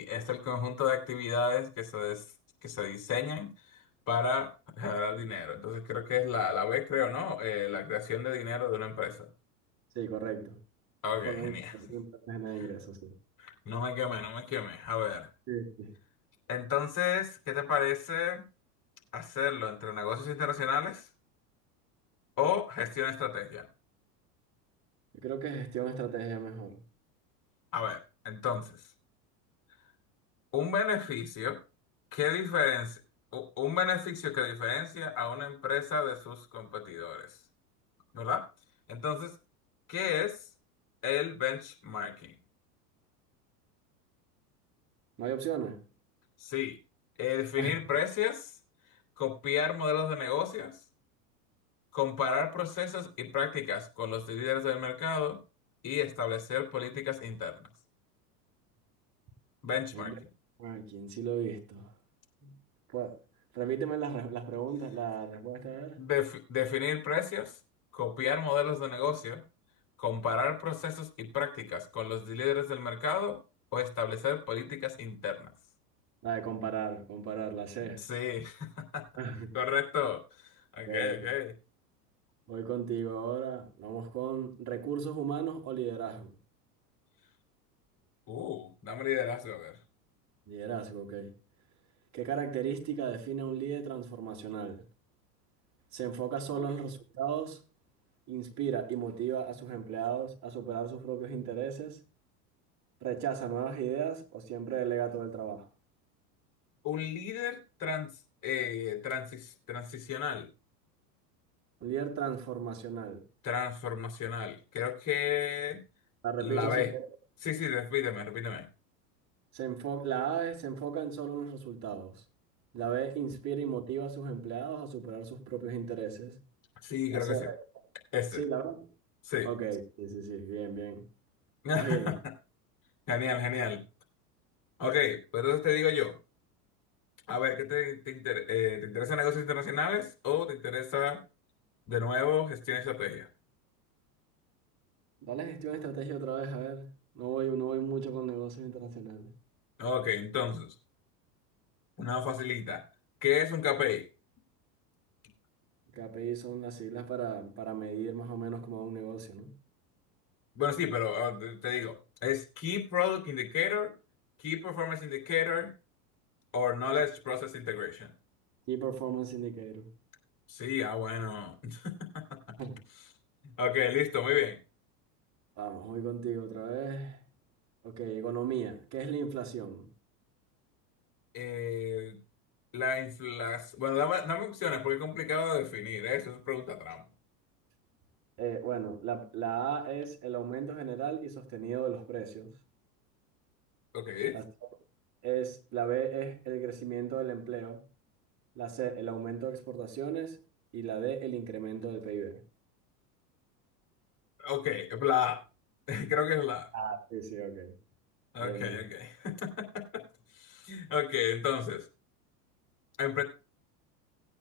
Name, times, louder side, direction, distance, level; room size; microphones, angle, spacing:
voice 1, 0.0-2.2 2.6-3.5 4.1-4.5 4.8-9.3 11.0-11.7 12.6-12.7 13.4-15.3 16.5-18.4 19.1-21.1 22.4-23.6 27.7-28.0 28.2-28.8 30.5-31.6 32.1-33.0 33.3-37.3 38.1-38.4 38.9-39.3 39.9-40.4 41.0-42.3 46.4-46.8 47.2-48.5 49.2-50.7 51.9-55.4 55.8-57.5 59.6-60.1 66.0-67.5 67.9-69.4 70.0-73.4 73.7-75.5 77.8-78.7 78.9-79.0 79.5-80.2 80.8-81.5 88.3-89.8 96.5-96.7 106.8-108.1 108.4-110.5 113.4-115.8 116.4-116.9 117.4-118.7 126.8-127.5 128.1-128.4 129.3-129.5 131.6-132.1 133.1-133.8 134.8-136.2 137.3-141.2 141.9-143.3 149.8-150.7 152.0-152.8 153.2-154.0 160.5-163.9 164.4-165.7 166.5-168.1 170.5-172.1 173.4-174.6 181.3-182.2 182.7-187.0 193.9-194.4 204.4-205.4 205.9-206.7 208.3-210.0 210.4-211.8 213.0-213.2, left 9 dB, 40° left, 3.2 m, -32 dB
voice 2, 9.9-10.6 11.2-13.1 15.5-15.9 25.2-26.8 45.2-45.8 47.6-47.7 59.9-60.1 60.6-61.9 62.4-62.5 62.9-63.2 63.5-66.0 76.2-78.0 79.2-79.5 80.8-81.3 82.5-86.3 90.5-91.3 92.1-94.8 95.9-97.6 98.3-102.0 103.0-105.7 111.8-113.2 116.2-117.1 119.5-122.2 122.7-126.4 127.1-127.6 128.3-128.9 129.4-131.1 131.7-132.1 145.2-149.3 155.9-159.5 168.7-169.9 172.6-172.8 175.6-177.2 177.8-179.8 188.4-192.5 194.3-194.4 195.2-197.8 198.5-200.4 200.7-202.4 206.7-207.7 208.4-208.8, right 8 dB, 35° right, 3.3 m, -36 dB
19.0 x 8.9 x 2.3 m
hypercardioid pair, 100°, 49 cm